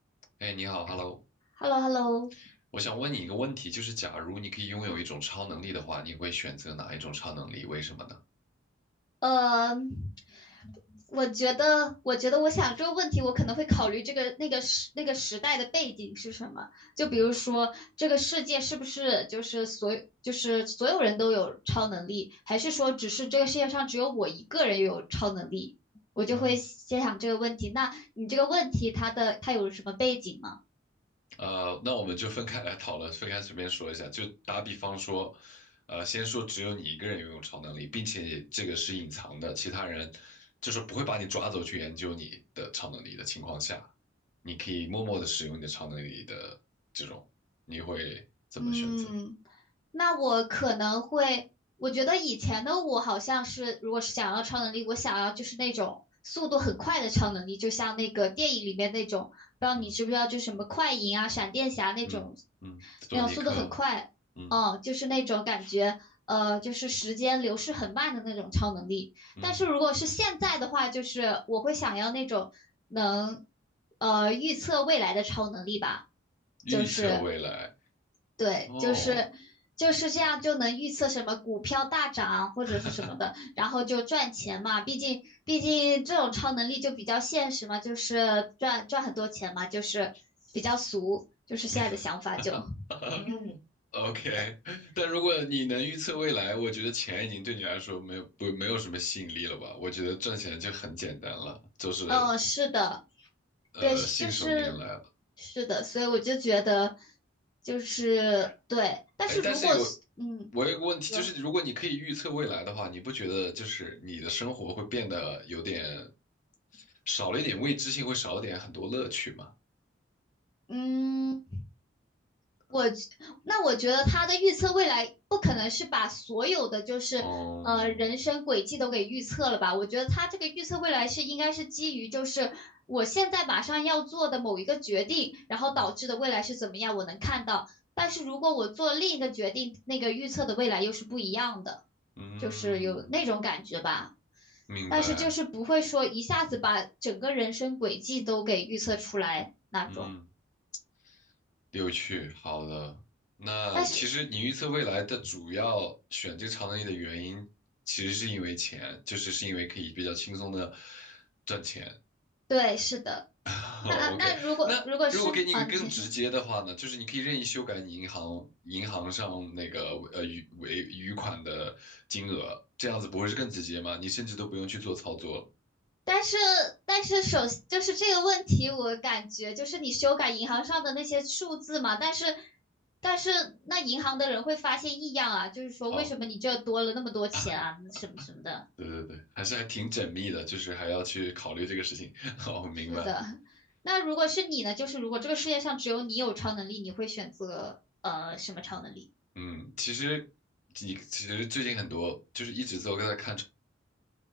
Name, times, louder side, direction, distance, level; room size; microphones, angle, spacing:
voice 1, 0.4-1.2 2.7-8.2 17.0-17.2 26.3-26.5 31.4-43.9 44.4-46.5 46.9-47.2 47.7-48.2 48.5-48.9 62.0-62.2 62.6-62.8 63.1-63.7 64.4-64.6 65.6-65.7 69.4-69.6 76.6-77.7 78.7-79.2 82.7-83.1 91.7-92.0 92.9-93.6 93.9-102.2 103.7-105.0 108.4-108.5 109.3-109.9 110.5-116.1 116.7-119.5 127.2-128.0 142.2-143.1 144.7-145.3 149.9-150.2 151.1-151.2 151.7-153.0 153.4-157.4 157.9-162.0 163.5-164.8 165.1-175.4 185.9-186.1 187.3-187.5 188.2-188.3 188.8-193.1 195.3-195.5 199.4-200.2 200.7-203.4, left 2 dB, 40° left, 1.0 m, -34 dB
voice 2, 1.6-2.3 9.2-10.7 11.1-25.7 26.2-30.6 48.6-49.4 49.9-51.4 51.8-55.9 56.2-62.3 62.8-64.0 64.5-72.6 72.9-73.4 74.0-76.0 76.7-77.2 78.4-79.3 79.8-90.1 90.5-91.2 91.5-92.6 93.3-93.4 102.1-103.0 103.8-104.8 105.4-107.1 107.6-109.9 110.2-110.5 111.1-111.2 120.7-121.6 122.7-141.7 142.4-144.1 144.9-149.5 149.7-150.1 153.7-154.0 162.5-163.2 163.9-165.6 176.1-182.5 183.0-188.6 192.9-193.4 193.8-197.7 198.0-199.0, left 2 dB, 25° left, 0.4 m, -29 dB
3.4 x 2.2 x 3.6 m
head